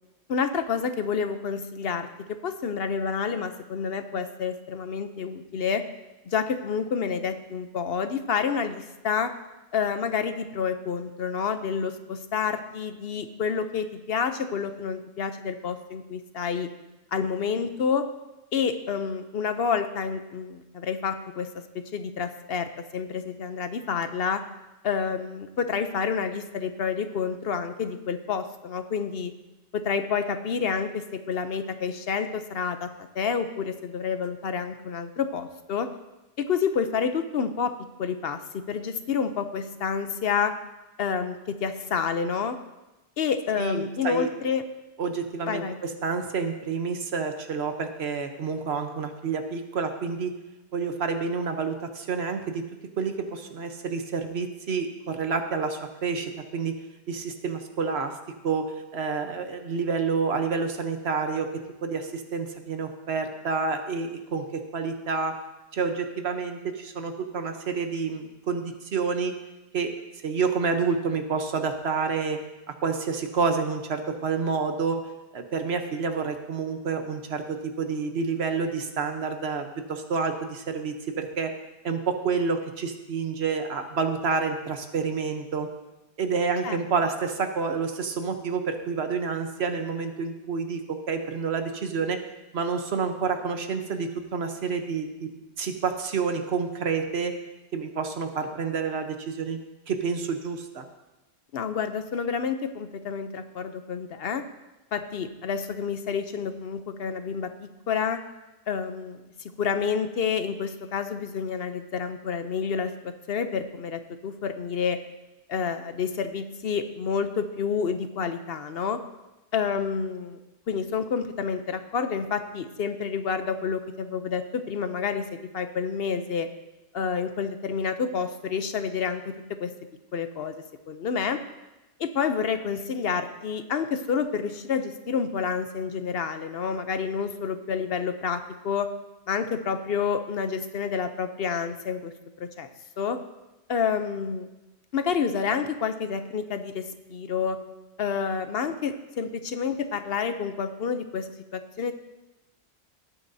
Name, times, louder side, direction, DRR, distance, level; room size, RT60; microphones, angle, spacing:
voice 1, 0.3-2.1 2.4-5.8 6.3-9.3 9.7-16.7 17.1-18.0 18.5-21.5 21.9-24.4 24.8-29.3 29.7-32.9 33.1-35.9 36.4-37.7 38.0-40.5 41.0-42.6 43.2-44.6 45.5-45.8 86.6-86.8 101.5-104.4 104.9-108.2 108.7-109.2 109.6-115.0 115.5-119.0 119.5-120.4 120.7-125.3 125.5-126.5 126.9-129.7 130.1-130.5 130.9-131.4 132.0-138.9 139.3-142.1 142.4-142.7 143.0-143.2 143.7-144.5 144.9-147.6 148.0-151.9, left 6 dB, 65° left, 9 dB, 0.8 m, -29 dB
voice 2, 43.6-44.3 45.0-50.3 50.7-52.6 53.0-56.7 57.1-58.1 58.4-61.5 61.8-65.3 65.7-69.3 69.7-69.9 70.2-72.4 72.7-75.1 75.3-81.5 81.8-85.7 86.2-92.2 92.5-95.3 95.6-97.3 97.7-99.6 99.9-100.8, right 5 dB, 65° right, 6 dB, 1.2 m, -29 dB
18.0 x 8.8 x 2.7 m, 1.0 s
omnidirectional pair, 1.2 m